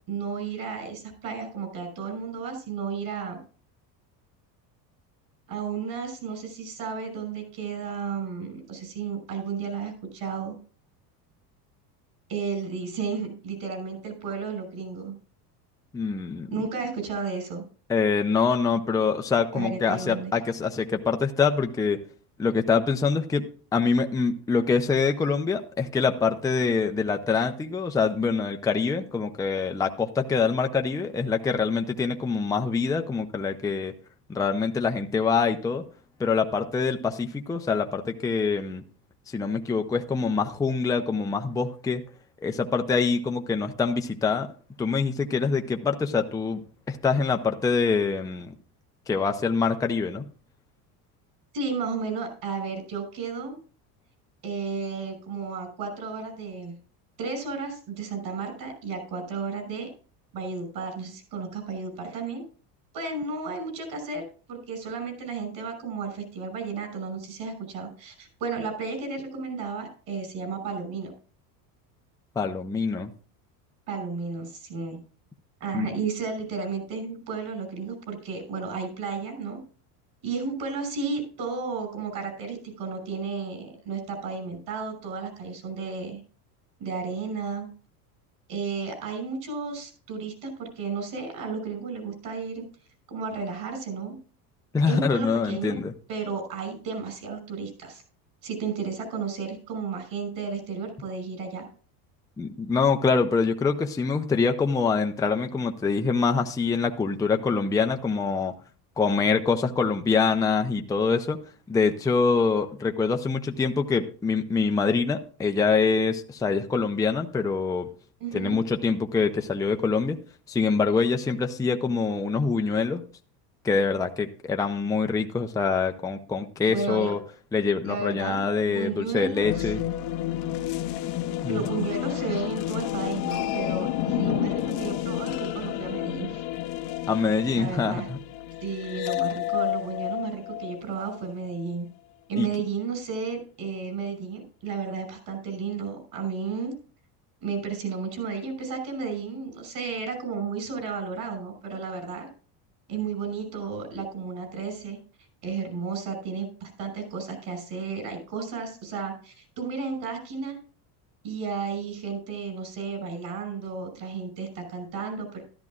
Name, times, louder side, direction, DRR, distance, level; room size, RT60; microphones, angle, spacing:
voice 1, 0.1-3.4 5.5-10.5 12.3-15.2 16.5-17.6 19.5-20.3 51.5-53.6 54.4-56.7 57.2-59.9 60.3-62.4 62.9-71.1 73.9-75.0 75.6-79.6 80.2-86.2 86.8-87.7 88.5-92.6 93.1-94.2 94.9-95.8 96.1-98.0 98.4-101.7 118.2-118.6 126.7-127.1 127.8-129.7 131.5-136.5 137.5-138.1 138.6-141.9 142.3-146.7 147.4-152.3 152.9-155.0 155.4-160.6 161.2-165.4, right 5 dB, 55° right, 5 dB, 5.9 m, -33 dB
voice 2, 15.9-16.7 17.9-22.0 22.4-33.9 34.3-35.8 36.2-38.8 39.3-42.0 42.4-44.5 44.8-46.6 46.9-48.5 49.1-50.3 72.4-73.1 75.7-75.9 94.7-95.9 102.4-108.5 109.0-111.4 111.7-117.9 118.3-120.2 120.5-123.0 123.6-127.2 127.5-129.8 131.4-131.6 137.1-138.2 142.4-142.5, left 5 dB, 10° left, 5 dB, 0.5 m, -25 dB
sound 1, 129.4-141.2, left 14 dB, 55° left, 0.9 m, -30 dB
13.0 x 12.0 x 2.4 m, 0.40 s
supercardioid pair, 110°, 48 cm